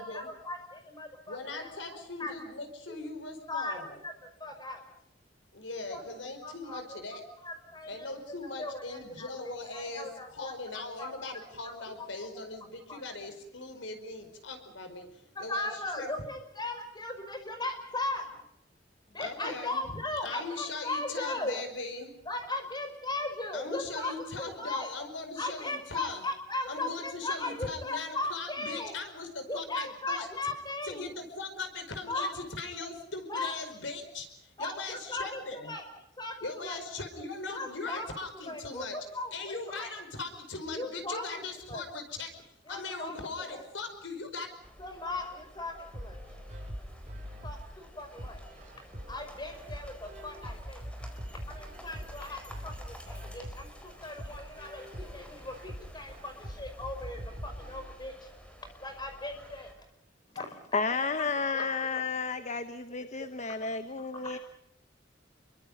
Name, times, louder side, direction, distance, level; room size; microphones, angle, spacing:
voice 1, 0.0-1.7 2.2-2.3 2.9-3.0 3.5-4.1 4.4-4.8 5.9-6.0 6.4-7.0 7.4-10.5 11.0-11.1 12.0-12.1 12.9-13.0 15.4-18.3 19.1-21.6 22.3-24.1 24.4-24.9 25.4-28.9 29.5-31.1 32.1-32.3 33.3-33.5 34.6-35.8 36.2-36.8 37.5-38.1 38.3-39.9 40.7-41.4 41.7-41.8 42.7-43.6 44.8-46.2 47.4-48.4 49.1-50.8 51.5-58.1 58.8-59.7 60.4-60.5 60.8-62.0 63.2-63.8 64.2-64.4, left 2 dB, 25° left, 5.6 m, -38 dB
voice 2, 1.3-4.0 5.5-7.3 7.9-15.7 16.0-16.3 19.2-19.9 20.2-22.2 23.5-26.2 26.7-30.3 30.8-35.7 36.4-39.0 39.3-42.3 42.7-44.5, left 3 dB, 80° left, 4.9 m, -40 dB
sound 1, 44.6-59.7, equal, 5° left, 4.3 m, -51 dB
sound 2, 45.9-57.9, equal, 40° right, 6.4 m, -44 dB
voice 3, 60.7-64.4, left 4 dB, 40° left, 1.1 m, -32 dB
29.0 x 23.5 x 5.4 m
head